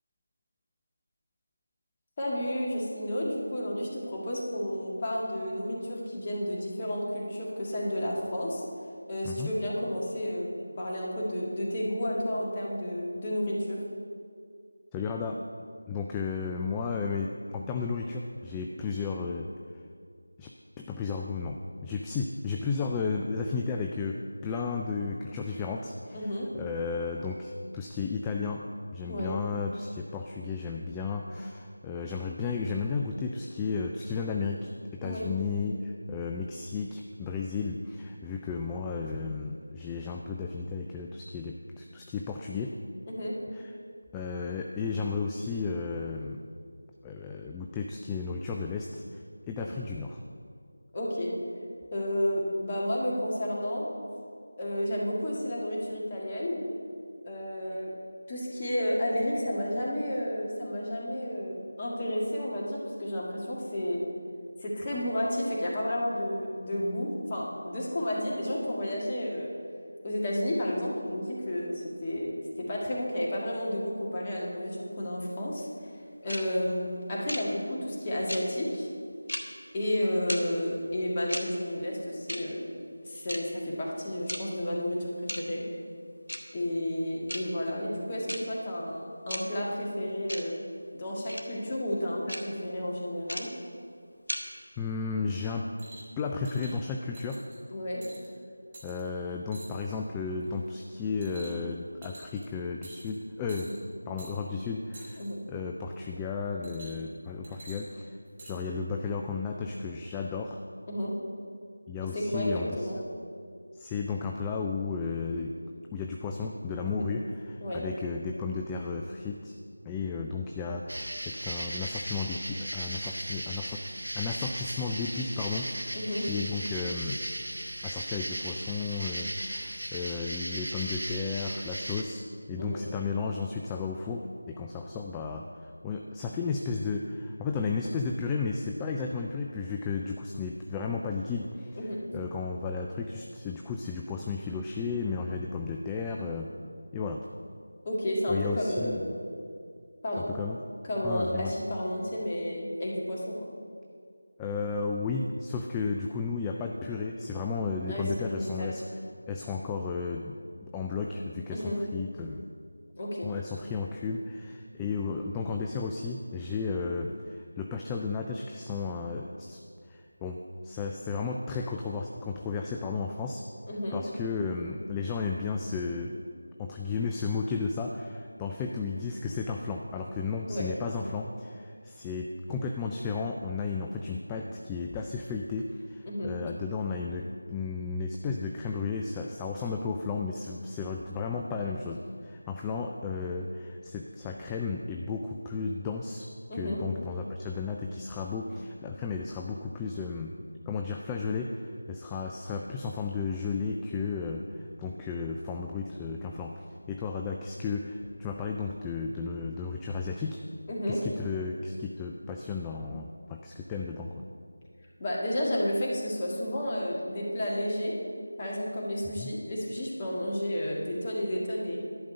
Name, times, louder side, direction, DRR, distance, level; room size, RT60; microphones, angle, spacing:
voice 1, 2.2-8.6 9.1-13.8 26.1-26.5 29.1-29.3 35.0-35.2 43.1-43.4 49.6-49.7 50.9-51.3 51.9-53.8 54.6-56.7 57.2-57.9 58.3-64.0 64.6-69.5 70.0-72.3 72.7-75.7 76.2-78.9 79.7-82.7 83.1-85.6 86.5-90.6 90.9-93.5 97.7-98.0 103.6-103.8 105.2-105.4 110.9-111.1 112.0-113.0 116.9-117.1 117.6-117.8 125.2-125.4 125.9-126.2 132.6-132.8 141.7-142.0 147.9-149.1 150.0-150.3 150.9-153.4 157.9-158.7 161.5-161.8 163.0-163.3 173.7-174.0 180.5-180.7 186.1-186.3 196.5-196.8 210.7-211.0 215.0-217.9 218.4-221.8, left 1 dB, 25° left, -3 dB, 1.8 m, -31 dB
voice 2, 14.9-15.4 15.9-19.5 20.4-28.6 28.9-42.7 43.5-43.6 44.1-46.4 47.0-50.2 94.8-95.7 96.2-97.4 98.8-103.7 104.1-105.2 105.5-108.2 108.4-110.6 111.9-112.8 113.8-115.6 115.9-119.6 119.8-123.8 124.1-125.8 126.2-127.2 127.8-141.8 142.1-146.5 146.9-147.2 148.3-149.0 150.2-150.6 151.0-151.5 154.4-158.8 159.3-162.4 163.2-169.6 169.9-173.4 173.9-176.2 176.6-200.4 200.7-210.4 210.9-214.2 219.2-219.3, left 4 dB, 10° left, 2 dB, 0.3 m, -33 dB
sound 1, 76.3-76.4 77.3-77.4 78.3-78.4 79.3-79.4 80.3-80.4 81.3-81.4 82.3-82.4 83.3-83.4 84.3-84.4 85.3-85.4 86.3-86.4 87.3-87.4 88.3-88.4 89.3-89.4 90.3-90.4 91.3-91.4 92.3-92.4 93.3-93.4 94.3-94.4, equal, 80° left, 1.3 m, -33 dB
sound 2, 95.8-96.1 96.5-96.8 97.1-97.6 98.0-98.3 98.7-99.0 99.5-100.0 100.4-100.7 101.2-101.7 102.0-102.4 102.8-103.2 103.5-103.8 104.2-104.3 104.9-105.3 106.6-107.1 107.4-108.6 109.4-109.5, right 2 dB, 35° right, 2.1 m, -48 dB
sound 3, 120.9-132.0, right 1 dB, 80° right, 1.2 m, -36 dB
11.0 x 5.1 x 8.2 m, 2.2 s
figure-of-eight pair, 165°, 0 cm